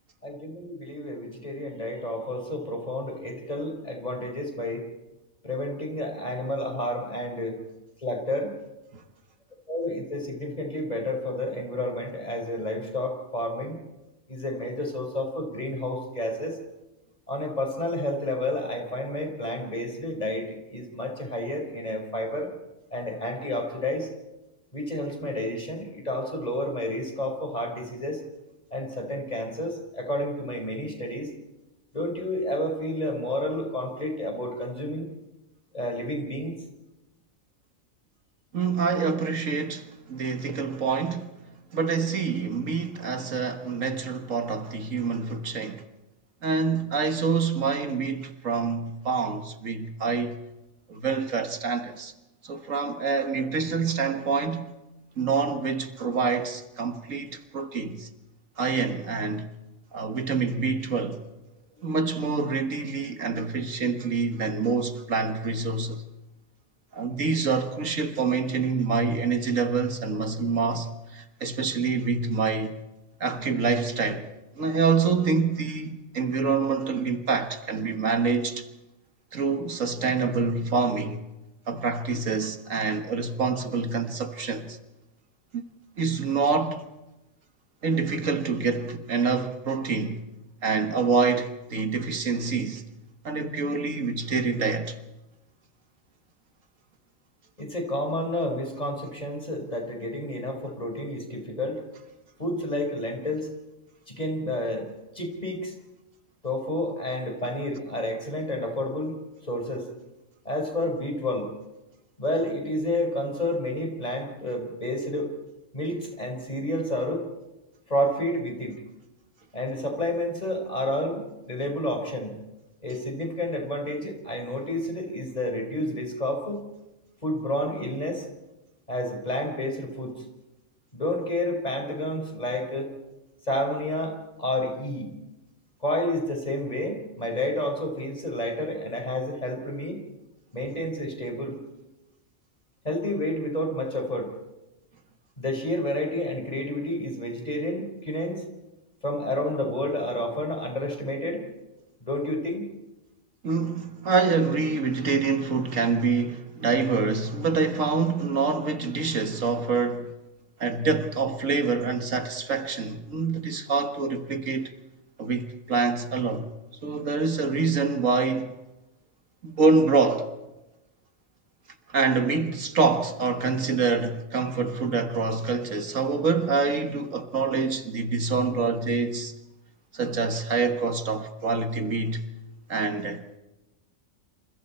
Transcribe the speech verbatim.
I genuinely believe a vegetarian diet offers a profound ethical advantages by preventing animal harm and slaughter. It's significantly better for the environment as a livestock farming is a major source of greenhouse gases. On a personal health level, I find my plant-based diet is much higher in a fiber and antioxidants, which helps my digestion. It also lower my risk of heart diseases and certain cancers, according to my many studies. Don't you ever feel a moral conflict about consuming uh, living beings? Mm, I appreciate the ethical point, but I see meat as a natural part of the human food chain. And I source my meat from farms with high welfare standards. So, from a nutritional standpoint, non veg provides complete proteins, iron, and uh, vitamin B twelve much more readily and efficiently than most plant resources. And these are crucial for maintaining my energy levels and muscle mass, especially with my active lifestyle. And I also think the environmental impact can be managed through sustainable farming uh, practices and responsible consumptions. It's not uh, difficult to get enough protein and avoid the deficiencies and a purely vegetarian diet. It's a common uh, misconception that getting enough protein is difficult. Foods like lentils, chicken, uh, chickpeas, tofu, and paneer are excellent and affordable sources. As for B twelve, well, it is a concern many plant uh, based milks and cereals are fraud-feed with it, and supplements uh, are all reliable option. A significant advantage I noticed is the reduced risk of foodborne illness as plant-based foods. Don't care pathogens like Salmonella or E. Coil is the same way. My diet also feels lighter and has helped me maintain a stable, healthy weight without much effort. The sheer variety and creativity is vegetarian cuisines from around the world are often underestimated. Don't you think? Mm, I agree, vegetarian food can be diverse, but I found non veg dishes offer a depth of flavor and satisfaction mm, that is hard to replicate with plants alone. So, there is a reason why bone broth and meat stocks are considered comfort food across cultures. However, I do acknowledge the disadvantages such as higher cost of quality meat and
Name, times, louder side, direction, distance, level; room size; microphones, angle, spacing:
voice 1, 0.2-4.8 5.4-7.6 8.0-8.5 9.7-13.8 14.3-16.6 17.3-22.5 22.9-24.1 24.7-28.2 28.7-31.3 31.9-35.1 35.7-36.5 61.7-61.8 97.6-101.8 102.4-103.5 104.1-104.9 105.1-105.7 106.4-109.1 109.4-109.9 110.4-111.5 112.2-115.3 115.7-117.3 117.9-118.8 119.5-122.4 122.8-126.7 127.2-128.2 128.9-130.1 130.9-132.9 133.5-135.1 135.8-140.0 140.5-141.6 142.8-144.3 145.4-148.4 149.0-151.4 152.0-152.6, left 1 dB, 30° left, 5.0 m, -30 dB
voice 2, 38.5-41.3 41.7-45.8 46.4-50.4 50.9-52.1 52.4-54.7 55.2-58.1 58.6-59.5 59.9-61.2 61.8-66.0 66.9-72.8 73.2-74.3 74.6-78.7 79.3-81.2 81.7-84.8 85.5-85.6 86.0-86.8 87.8-90.2 90.6-92.8 93.3-95.0 153.4-160.1 160.6-164.7 165.2-166.5 166.8-168.5 169.4-170.3 171.9-179.3 179.9-182.2 182.7-183.2, right 4 dB, 75° right, 1.8 m, -26 dB
28.5 x 27.5 x 4.4 m
omnidirectional pair, 1.4 m